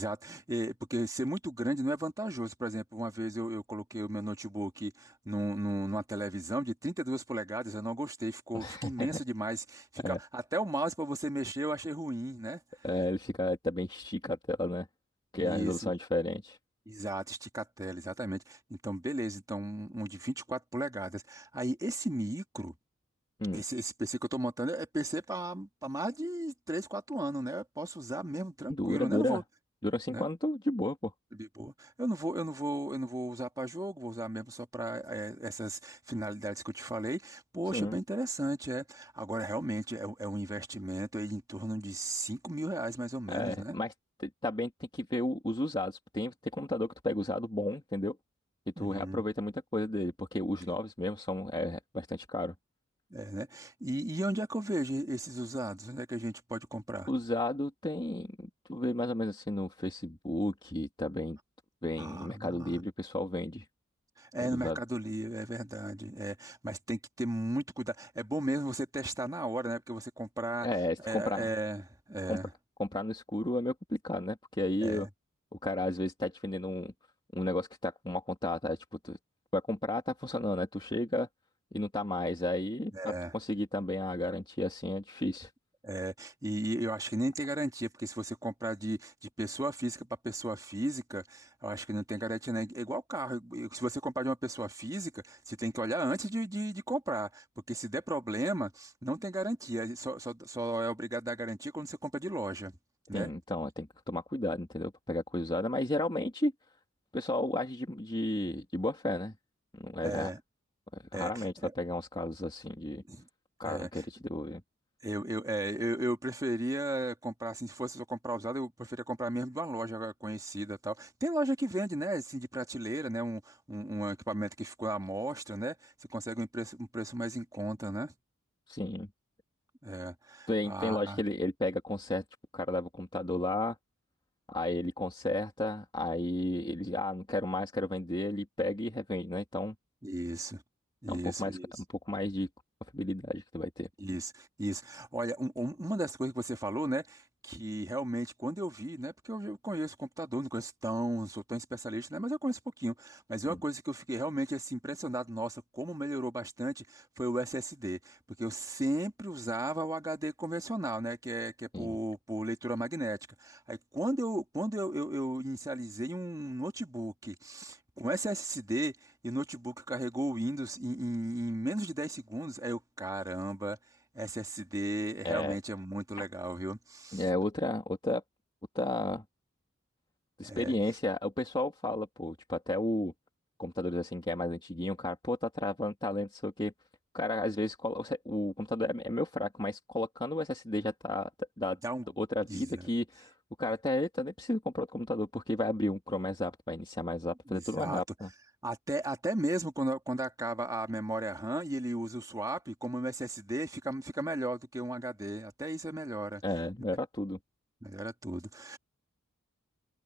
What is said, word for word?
Exato, e, porque ser muito grande não é vantajoso. Por exemplo, uma vez eu, eu coloquei o meu notebook num, num, numa televisão de trinta e duas polegadas, eu não gostei, ficou, ficou imenso demais. Fica, É, até o mouse para você mexer eu achei ruim, né? é, ele fica, também estica a tela, né? Porque a resolução Isso, é diferente. exato, estica a tela, exatamente. Então, beleza, então um de vinte e quatro polegadas. Aí, esse micro, Hum, esse, esse P C que eu tô montando é P C para mais de três quatro anos, né? Eu posso usar mesmo dura, tranquilo, né? Eu não vou, dura. Dura cinco né? anos tô de boa, pô. De boa. Eu não vou, eu não vou, eu não vou usar para jogo, vou usar mesmo só para essas finalidades que eu te falei. Poxa, bem Sim. interessante, é. Agora, realmente, é, um- é um investimento aí em torno de cinco mil reais, mais ou menos, É, né? mas t- também tem que ver o- os usados. Tem, tem computador que tu pega usado bom, entendeu? E tu Uhum. reaproveita muita coisa dele, porque os novos mesmo são é, bastante caros. É, né? E, e onde é que eu vejo esses usados? Onde é que a gente pode comprar? Usado tem, tu vê mais ou menos assim no Facebook, também tu vê no Mercado Ah, Livre, o pessoal vende é os no usados. Mercado Livre, é verdade. É, mas tem que ter muito cuidado. É bom mesmo você testar na hora, né? Porque você comprar. É, se tu comprar, É, é, compra- é, comprar no escuro é meio complicado, né? Porque aí ó, é, o cara às vezes tá te vendendo um, um negócio que tá com mau contato, aí, tipo, tu vai comprar, tá funcionando, aí tu chega e não tá mais. Aí pra tu é. conseguir também a garantia assim é difícil. É, e eu acho que nem tem garantia, porque se você comprar de, de pessoa física para pessoa física, eu acho que não tem garantia, né? É igual carro. e- Se você comprar de uma pessoa física, você tem que olhar antes de, de, de comprar, porque se der problema, não tem garantia. Só, só, só é obrigado a dar garantia quando você compra de loja, Sim, né? então tem que tomar cuidado, entendeu? Pra pegar coisa usada, mas geralmente o pessoal age de, de, de boa fé, né? Não é, É, é, raramente vai pegar uns casos assim de o cara não é. querer te devolver. Eu, eu, é, eu, eu preferia comprar, assim, se fosse só comprar usado, eu preferia comprar mesmo de uma loja conhecida e tal. Tem loja que vende, né, assim, de prateleira, né, um, um, um equipamento que ficou à mostra, né, você consegue um preço, um preço mais em conta, né? Sim. É, Tem, tem loja que ah, ele, ele pega, conserta, tipo, o cara leva o computador lá, aí ele conserta, aí ele, ah, não quero mais, quero vender, ele pega e revende, né? Então isso, é um pouco isso, mais, um isso. pouco mais de confiabilidade que tu vai ter. Isso, isso. Olha, um- um- uma das coisas que você falou, né, que realmente quando eu vi, né, porque eu, eu conheço computador, não conheço tão, não sou tão especialista, né, mas eu conheço um pouquinho. Mas uma Hum. coisa que eu fiquei realmente assim impressionado, nossa, como melhorou bastante, foi o S S D, porque eu sempre usava o H D convencional, né, que é, que é Sim. por, por leitura magnética. Aí quando eu, quando eu, eu, eu inicializei um notebook com S S D e o notebook carregou o Windows em, em- em menos de dez segundos, aí eu, caramba, S S D É, realmente é muito legal, viu? é outra, outra, outra É, experiência. O pessoal fala, pô, tipo, até o computador assim que é mais antiguinho, o cara, pô, tá travando, tá lento, não sei o quê. O cara, às vezes, colo- o se- o computador é, é meio fraco, mas colocando o S S D já tá, dá dá um. outra vida Exa- que o cara até, eita, nem precisa comprar outro computador, porque vai abrir um Chrome mais rápido, vai iniciar mais rápido, fazer tudo mais Exato. rápido, né? Até, até mesmo quando, quando acaba a memória RAM e ele usa o swap, como o S S D, fica, fica melhor do que um H D. Até isso é melhora. É, era tudo. Melhora tudo.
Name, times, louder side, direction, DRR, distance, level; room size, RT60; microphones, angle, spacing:
voice 1, 0.0-12.6 15.4-15.9 16.9-22.7 23.5-29.4 30.1-30.3 31.3-43.8 48.8-49.2 53.1-57.1 62.0-62.8 64.2-70.7 71.0-72.5 74.8-75.1 82.9-83.3 85.8-102.7 103.1-103.3 110.0-110.4 111.1-111.7 113.1-113.3 113.6-114.0 115.0-128.1 129.8-131.2 140.0-140.6 141.0-141.7 144.0-173.8 174.1-177.2 180.4-180.7 191.8-192.0 192.5-192.9 197.5-198.0 198.6-206.4 207.8-208.8, right 1 dB, 15° right, 2.2 m, -35 dB
voice 2, 8.5-9.2 10.0-10.2 12.8-14.9 15.3-16.6 23.4-23.6 28.7-29.4 29.8-31.1 37.7-38.0 43.3-43.9 44.2-48.2 48.8-52.5 57.1-61.4 61.8-63.7 64.4-64.8 70.6-71.5 72.3-72.4 72.8-75.1 75.6-76.9 77.3-78.8 79.0-79.2 79.5-81.3 81.7-85.5 103.1-106.5 107.1-109.3 109.7-110.3 111.1-113.0 113.6-114.6 128.7-129.1 130.5-132.2 132.5-133.8 134.5-139.7 141.1-141.6 142.1-142.5 142.9-143.9 153.5-153.6 161.7-162.0 175.2-175.6 177.1-178.2 178.7-179.2 180.4-183.1 183.6-186.7 187.1-191.3 191.6-191.8 192.2-193.3 193.6-198.3 206.4-207.4, left 1 dB, 20° left, 2.3 m, -33 dB
open air
head